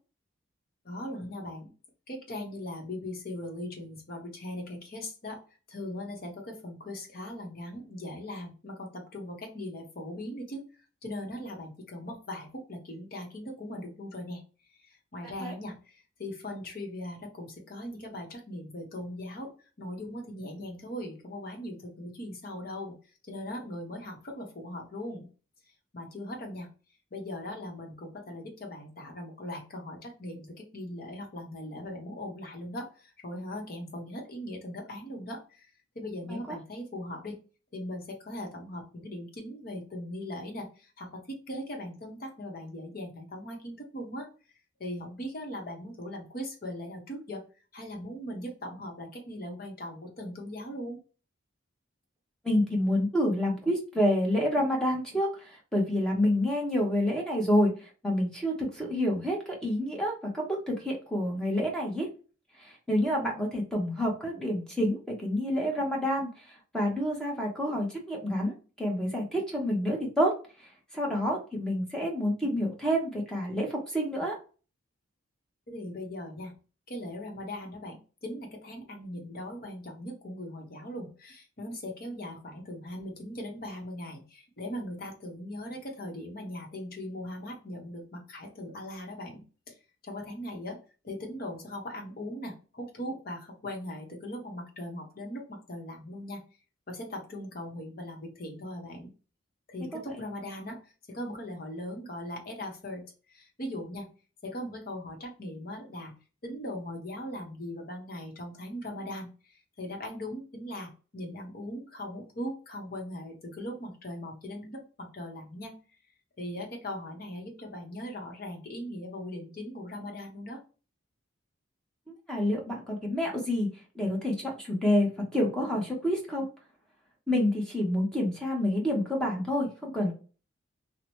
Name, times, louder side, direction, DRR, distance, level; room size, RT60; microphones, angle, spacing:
voice 1, 0.8-1.7 2.1-5.4 5.7-10.7 11.0-14.4 14.7-19.5 19.8-23.0 23.2-25.3 25.9-26.7 27.1-35.7 35.9-37.4 37.7-41.2 41.5-44.3 44.8-47.4 47.7-51.0 75.7-76.5 76.9-89.8 90.0-90.8 91.0-96.4 96.9-99.1 99.7-104.1 104.4-106.2 106.4-115.7 116.4-120.6, left 1 dB, 45° left, 1 dB, 0.9 m, -39 dB
voice 2, 52.4-62.1 62.6-66.3 66.7-70.3 70.9-74.3 99.9-100.0 122.1-123.7 123.9-126.5 127.3-130.1, equal, 5° left, -1 dB, 0.7 m, -28 dB
2.8 x 2.0 x 3.0 m, 0.35 s
head